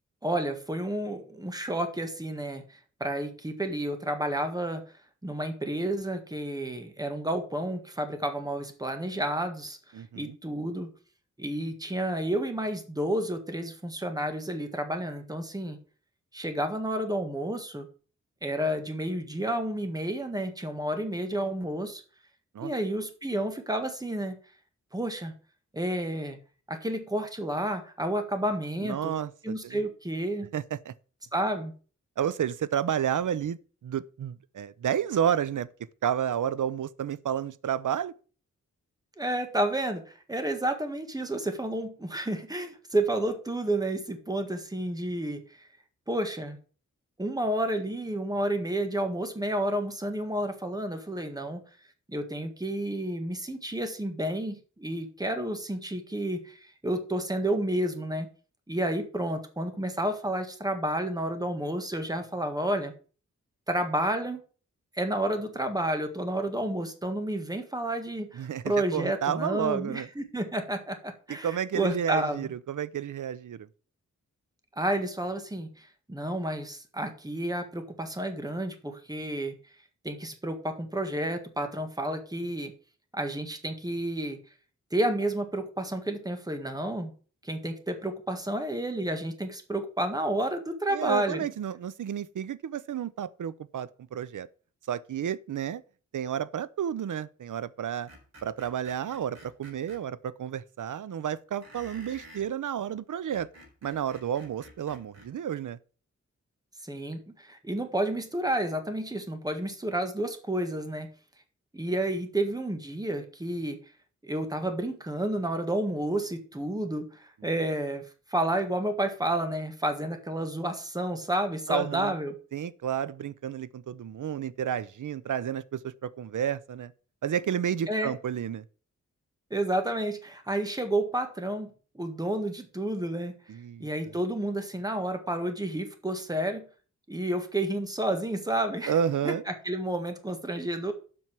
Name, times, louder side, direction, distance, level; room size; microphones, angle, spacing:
voice 1, 0.2-4.8 5.2-9.8 10.1-10.9 11.4-15.8 16.3-17.9 18.4-22.0 22.6-24.4 24.9-25.3 25.7-26.4 26.7-29.1 29.4-30.5 31.3-31.7 39.2-45.7 46.1-46.6 47.2-51.6 52.1-58.3 58.7-62.9 63.7-64.4 64.9-72.5 74.8-79.5 80.0-82.7 83.1-84.4 84.9-87.1 87.4-91.4 106.8-111.1 111.7-113.8 114.2-122.3 127.9-128.1 129.5-131.7 131.9-133.3 133.8-136.6 137.1-139.0 139.2-140.9, right 1 dB, 10° right, 1.6 m, -30 dB
voice 2, 9.9-10.3 22.5-22.7 28.8-29.8 30.5-30.9 32.2-35.7 36.0-38.1 68.3-70.1 71.3-73.7 90.9-94.5 94.9-95.8 96.1-98.1 98.4-103.5 103.8-105.8 121.7-122.1 122.5-126.9 127.2-128.6 133.5-133.9 138.9-139.4, right 9 dB, 85° right, 0.6 m, -31 dB
Screech, 98.1-100.0 101.6-102.5 103.1-105.3, equal, 55° right, 4.1 m, -51 dB
7.8 x 5.8 x 7.5 m
wide cardioid pair, 120°, 30 cm